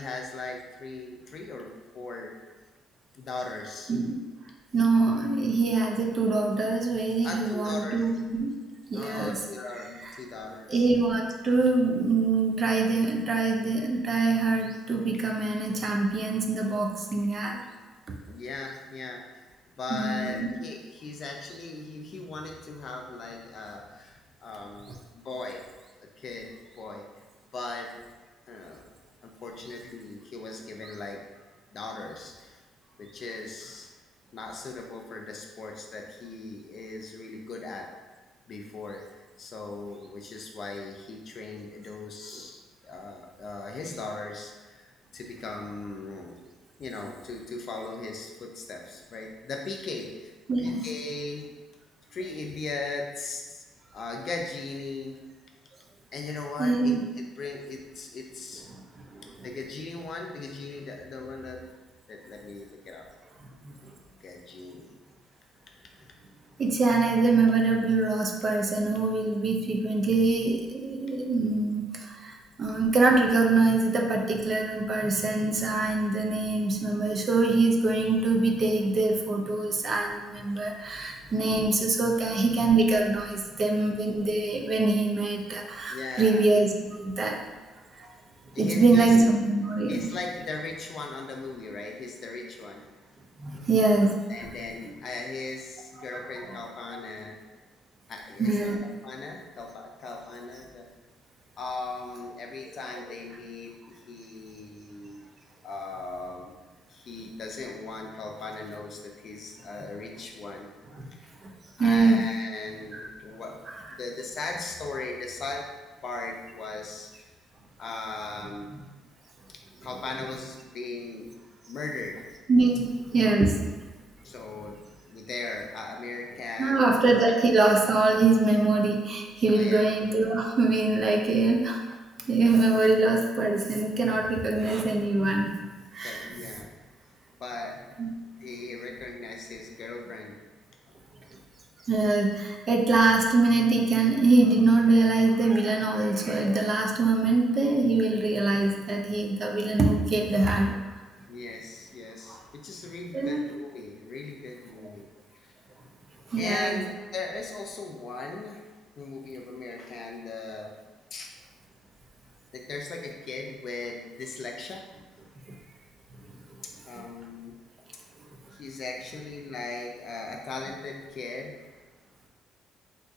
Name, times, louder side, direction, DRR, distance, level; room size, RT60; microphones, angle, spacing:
voice 1, 0.0-2.4 3.1-3.9 7.2-8.0 8.9-10.9 18.3-19.5 19.8-25.6 26.2-27.1 27.5-28.0 28.5-28.8 29.2-31.3 31.7-32.6 33.0-33.9 34.3-37.9 38.5-46.4 46.8-50.3 50.6-51.5 52.1-53.6 53.9-55.2 56.1-58.7 59.4-61.7 62.1-63.1 64.2-65.0 81.0-81.1 82.2-82.7 83.5-83.7 85.9-86.4 88.5-89.2 89.9-92.8 94.3-97.4 98.1-100.9 101.6-105.3 105.6-106.6 106.9-110.7 111.1-111.3 111.8-115.7 116.0-117.3 117.8-118.7 119.5-121.3 121.7-122.2 124.2-124.8 125.1-126.9 127.3-127.4 129.5-129.9 136.0-136.7 137.4-137.8 138.4-140.4 151.3-155.1 155.4-155.5 156.4-158.6 159.0-160.7 161.1-161.3 162.5-164.9 166.6-167.6 168.5-171.6, left 3 dB, 50° left, 2 dB, 0.5 m, -38 dB
voice 2, 4.7-8.5 8.9-9.4 10.7-17.6 19.9-20.5 50.5-50.8 56.6-57.0 58.7-58.8 59.4-59.5 63.6-63.7 66.6-87.4 88.0-88.1 88.6-90.1 93.4-94.1 96.9-97.0 98.4-98.8 111.0-111.1 111.4-111.5 111.8-112.2 112.9-113.0 122.5-123.7 126.6-131.8 132.3-135.5 135.9-136.3 138.0-138.1 141.9-150.8 152.3-152.4 153.1-153.4 156.3-156.8, right 3 dB, 45° right, 1 dB, 0.5 m, -24 dB
2.7 x 2.6 x 3.5 m, 1.3 s
cardioid pair, 95°, 0 cm